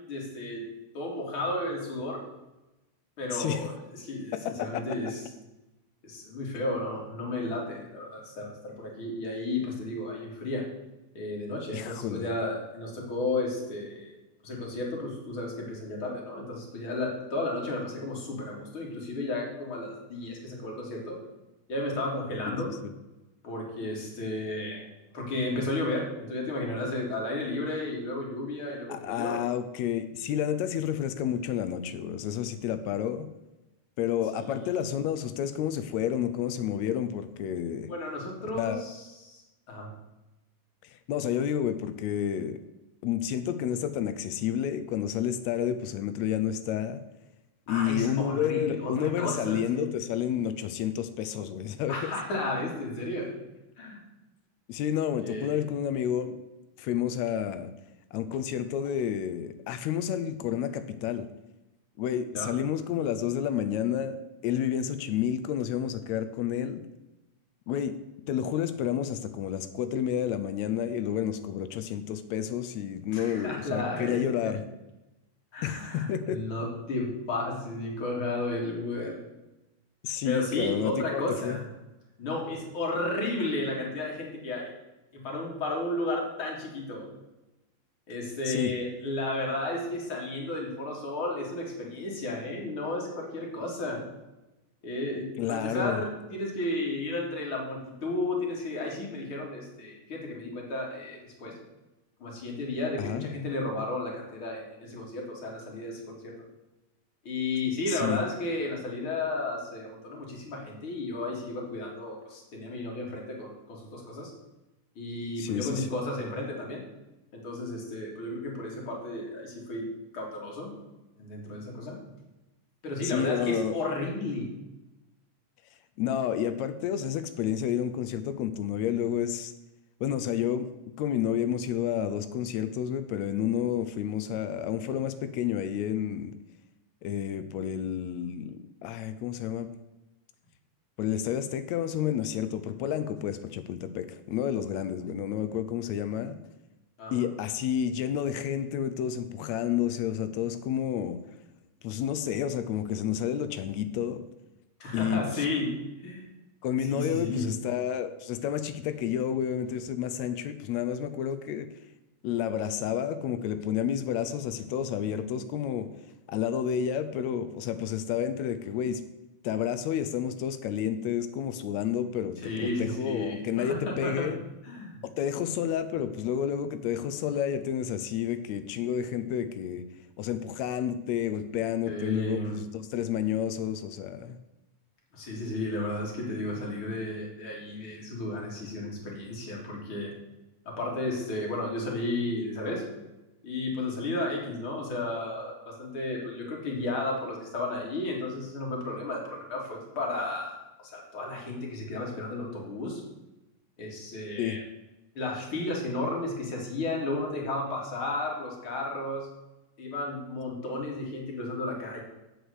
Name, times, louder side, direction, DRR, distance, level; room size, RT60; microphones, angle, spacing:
voice 1, 0.1-0.7 0.9-2.2 3.2-5.2 6.0-10.7 11.1-14.1 14.4-21.2 21.7-22.7 23.4-24.8 25.1-29.5 34.4-34.7 37.9-39.9 47.7-49.9 51.9-53.3 53.8-54.0 55.2-55.6 62.3-62.5 73.1-74.5 75.5-79.2 80.2-81.7 82.2-84.7 85.1-87.1 88.1-94.0 94.8-101.5 102.2-106.3 107.2-114.3 115.0-116.8 117.3-119.9 120.1-120.7 121.2-122.0 122.8-124.5 147.0-147.3 154.8-156.2 156.8-157.5 172.4-174.3 174.6-175.0 181.9-182.6 185.1-190.1 190.7-192.8 193.4-203.0 203.8-204.6 205.1-209.3 209.8-212.0, left 2 dB, 40° left, -1 dB, 2.7 m, -33 dB
voice 2, 3.3-3.7 4.3-5.1 11.7-12.3 28.9-33.3 34.0-37.9 38.6-38.8 40.8-42.6 43.0-47.0 47.7-52.1 54.7-56.4 56.8-57.7 58.1-61.3 62.0-64.2 64.4-66.8 67.7-68.0 68.3-74.6 75.6-76.4 80.0-81.6 88.4-88.7 95.4-96.0 103.0-103.3 107.9-108.2 115.4-115.9 123.0-123.8 126.0-129.5 130.0-130.7 131.0-136.3 137.0-139.7 141.0-146.3 147.1-151.2 151.8-154.2 154.9-155.5 156.6-161.7 162.2-165.9 166.3-169.0 169.4-174.4 175.0-179.8 180.2-184.4 204.4-204.6, left 9 dB, 90° left, 10 dB, 1.5 m, -30 dB
8.0 x 6.5 x 8.0 m, 1.0 s
omnidirectional pair, 3.9 m